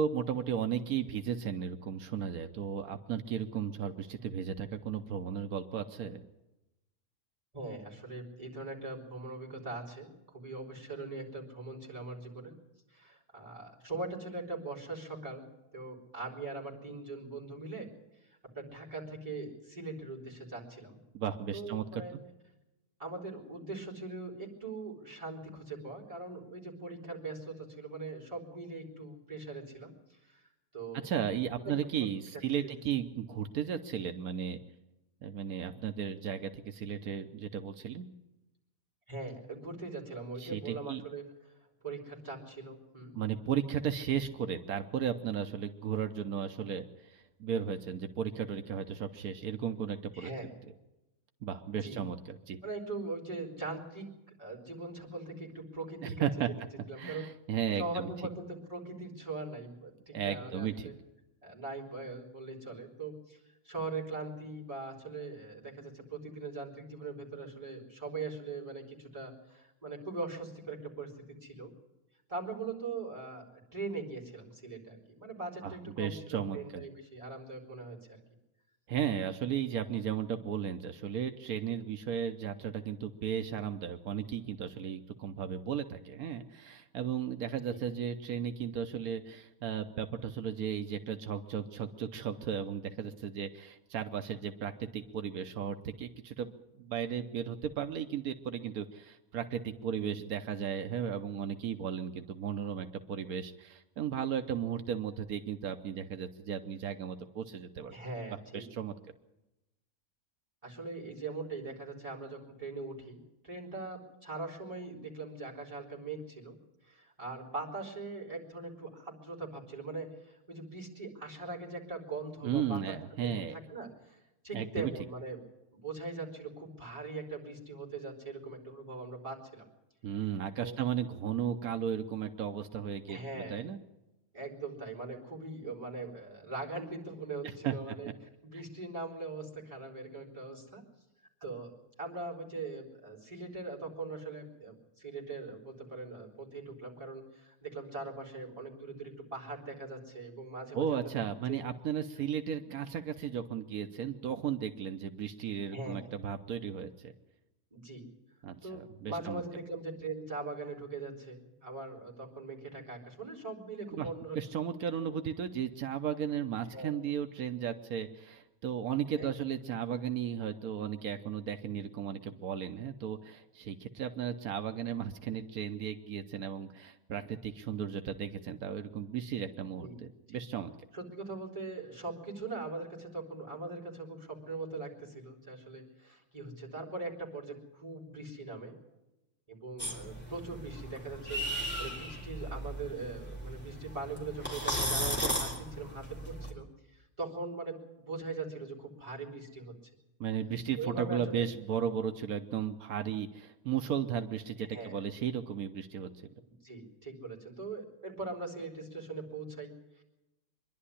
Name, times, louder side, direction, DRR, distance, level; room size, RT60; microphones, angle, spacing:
voice 1, 0.0-6.2 21.1-22.0 31.0-34.6 35.2-38.1 40.4-41.0 43.1-50.3 51.4-52.6 56.0-56.5 57.0-58.0 60.1-60.9 75.6-76.8 78.9-96.5 96.8-107.9 108.5-108.9 122.4-123.6 124.5-124.9 130.0-133.8 137.4-138.0 138.5-138.6 150.7-157.1 158.4-159.4 163.9-164.1 164.3-180.7 200.2-206.1, right 8 dB, 85° right, 7 dB, 1.3 m, -35 dB
voice 2, 7.5-12.6 12.9-15.5 15.7-17.9 18.5-21.0 21.5-22.1 23.0-31.1 31.6-32.1 39.1-41.2 41.8-43.1 50.1-50.5 51.8-52.0 52.6-54.1 54.4-56.5 56.9-57.3 57.8-60.9 61.4-63.4 63.6-71.1 71.4-71.7 72.3-73.4 73.7-78.2 87.7-87.8 107.9-108.6 110.6-116.5 116.9-122.8 123.2-124.2 124.4-125.4 125.7-129.6 130.6-130.8 133.1-133.7 134.3-138.1 138.4-140.8 141.4-141.7 142.0-151.1 151.5-151.6 155.7-156.1 157.7-158.1 158.6-164.4 166.7-166.9 169.2-169.3 179.8-180.0 180.3-180.4 180.9-188.8 189.5-199.7 200.8-201.5 204.7-205.0 206.6-210.0, right 3 dB, 25° right, -5 dB, 4.1 m, -41 dB
sound 1, 189.8-196.5, equal, 5° left, 3.5 m, -36 dB
24.5 x 11.5 x 9.9 m, 0.99 s
omnidirectional pair, 1.5 m